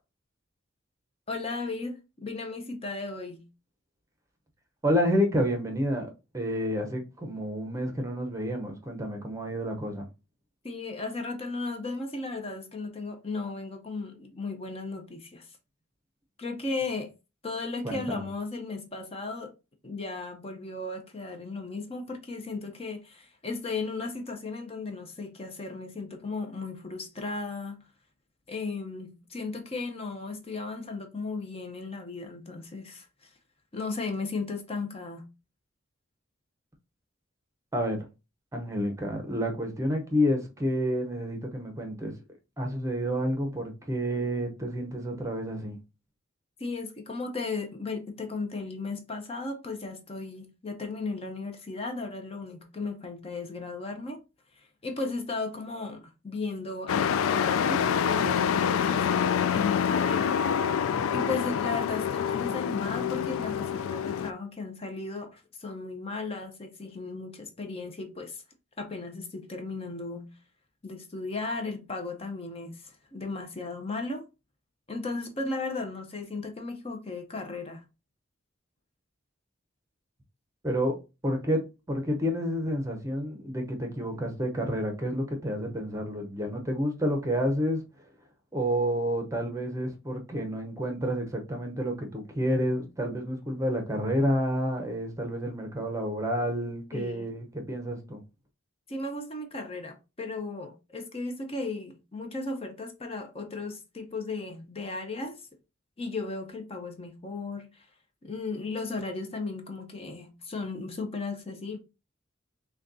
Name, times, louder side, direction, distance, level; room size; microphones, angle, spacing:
voice 1, 1.3-3.4 10.6-15.5 16.4-17.1 17.4-19.5 19.8-27.8 28.5-33.3 33.7-35.3 46.6-54.2 54.5-60.4 61.1-68.4 68.8-70.3 70.8-74.3 74.9-77.8 96.9-97.3 98.9-105.4 106.0-107.9 108.2-111.8, left 3 dB, 30° left, 0.6 m, -35 dB
voice 2, 4.8-6.1 6.3-10.1 17.9-18.3 37.7-38.0 38.5-42.2 42.6-45.8 80.6-81.0 81.2-87.8 88.5-98.2, equal, 15° right, 0.7 m, -29 dB
Truck, 56.9-64.3, left 7 dB, 85° left, 0.3 m, -26 dB
6.2 x 2.3 x 2.6 m
head